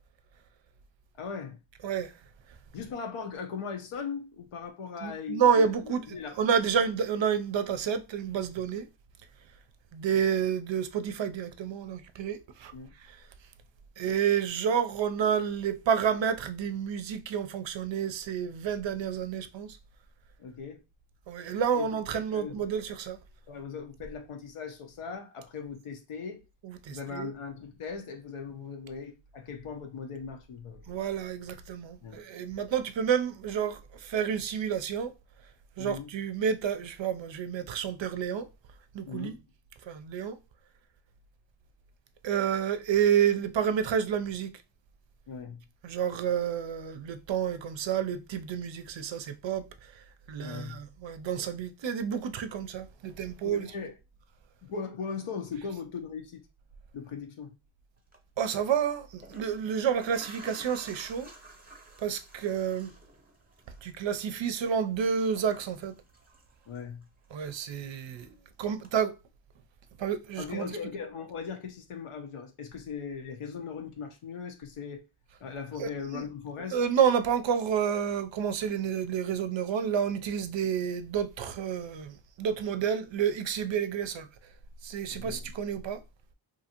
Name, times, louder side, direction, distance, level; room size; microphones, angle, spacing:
voice 1, 1.2-1.6 2.7-6.7 12.7-13.0 20.4-20.8 21.7-21.9 22.3-22.7 23.5-26.4 26.9-30.8 32.0-32.2 35.8-36.1 39.0-39.4 45.3-45.6 50.4-50.8 53.4-53.9 54.6-56.5 56.9-57.5 66.7-67.1 70.4-75.0 75.4-76.8 85.1-85.4, left 6 dB, 85° left, 0.8 m, -39 dB
voice 2, 5.0-6.0 6.4-8.9 9.9-12.7 13.0-13.2 14.0-19.8 21.3-23.2 26.6-27.3 30.9-35.1 35.8-38.5 38.9-39.3 39.9-40.4 42.2-44.5 45.8-53.7 58.4-61.3 62.0-62.9 63.8-65.9 67.3-68.3 68.6-69.1 70.0-70.7 75.8-76.2 76.7-84.3 84.8-86.0, right 7 dB, 65° right, 0.5 m, -29 dB
sound 1, 58.0-58.2 59.0-67.0 67.3-68.4 68.8-68.9, right 2 dB, 20° right, 0.9 m, -52 dB
2.7 x 2.6 x 2.8 m
cardioid pair, 75°, 50 cm